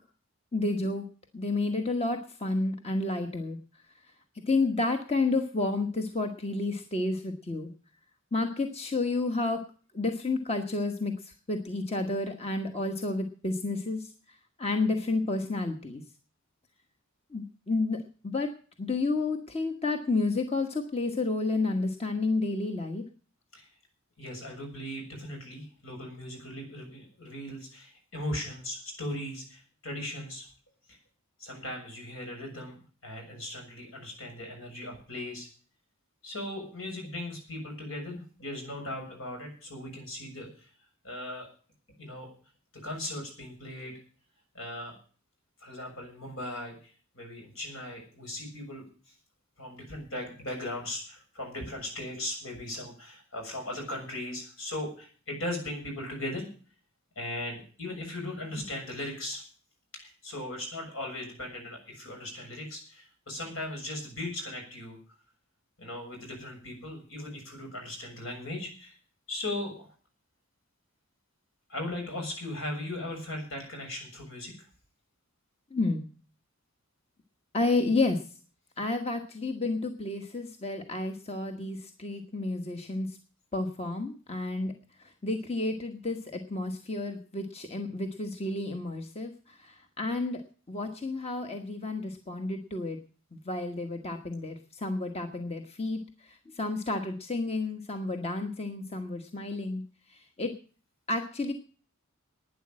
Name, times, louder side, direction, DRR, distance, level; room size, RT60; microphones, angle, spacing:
voice 1, 0.5-1.1 1.3-3.6 4.5-7.7 8.3-9.6 9.9-14.1 14.6-16.0 17.3-18.5 18.8-23.0 58.5-58.7 75.7-76.1 77.5-78.2 78.8-83.2 83.5-84.7 85.0-90.4 90.7-93.0 93.3-99.8 100.1-100.5 101.1-101.5, left 2 dB, 30° left, 5 dB, 1.2 m, -31 dB
voice 2, 24.2-30.5 30.9-31.0 31.4-35.5 36.2-40.7 41.0-41.5 42.0-42.3 42.7-44.0 44.5-45.0 45.6-48.8 49.6-56.5 57.2-59.4 59.9-65.0 65.8-69.0 69.3-69.9 71.7-74.7, left 1 dB, 75° left, 1 dB, 7.1 m, -38 dB
12.0 x 9.7 x 7.6 m, 0.40 s
head